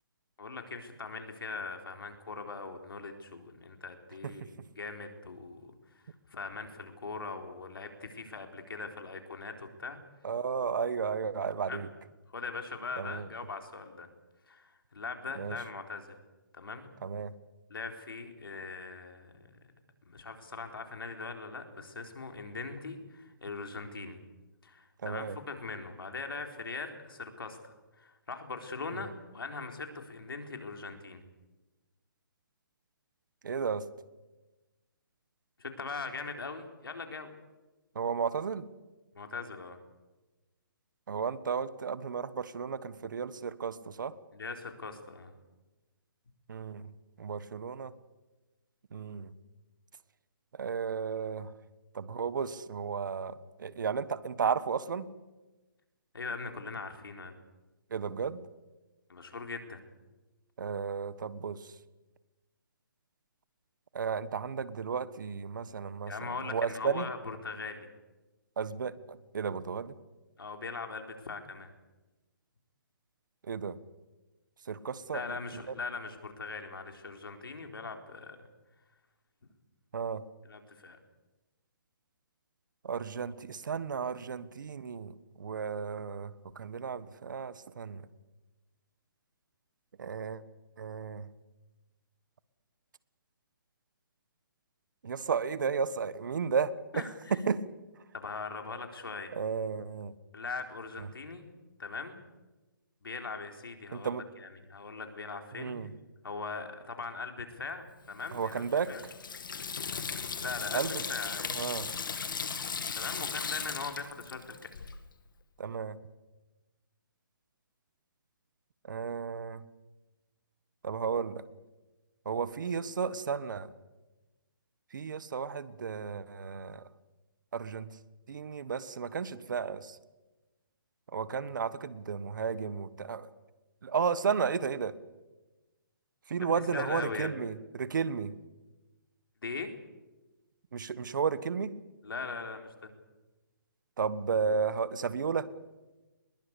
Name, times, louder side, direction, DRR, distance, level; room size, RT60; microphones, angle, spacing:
voice 1, 0.4-10.0 11.7-11.9 12.3-14.1 14.5-16.2 16.5-16.9 17.7-19.4 20.1-24.2 24.6-31.2 35.6-37.3 39.1-39.8 44.3-45.3 56.1-57.3 59.1-59.8 66.1-67.9 70.4-71.7 75.1-78.5 80.4-81.0 96.9-97.4 98.1-99.3 100.3-101.4 101.8-102.2 103.0-105.8 106.2-109.1 110.4-110.8 111.1-111.5 112.9-114.6 136.7-137.3 139.4-139.7 142.0-142.9, left 4 dB, 90° left, 4 dB, 4.2 m, -40 dB
voice 2, 10.2-11.9 13.0-13.3 15.3-15.6 17.0-17.3 25.0-25.3 33.4-33.8 37.9-38.6 41.1-44.1 46.5-47.9 48.9-49.3 50.6-51.5 51.9-55.1 57.9-58.4 60.6-61.7 63.9-67.0 68.6-69.9 73.5-73.8 74.7-75.2 75.5-75.6 79.9-80.2 82.8-88.0 90.0-90.4 90.8-91.3 95.0-97.0 97.3-97.6 99.3-100.1 103.9-104.2 105.6-105.9 108.3-108.9 110.7-110.9 111.5-111.9 115.6-116.0 118.8-119.6 120.8-121.4 122.2-123.7 124.9-126.8 127.5-127.9 128.3-130.0 131.1-133.3 133.8-134.9 136.3-138.3 140.7-141.7 144.0-145.5, right 6 dB, 60° right, 15 dB, 1.4 m, -33 dB
Water tap faucet / Sink (filling or washing), 108.2-114.9, left 6 dB, 65° left, 2.3 m, -37 dB
21.5 x 21.5 x 8.4 m, 1.1 s
hypercardioid pair, 165°, 12 cm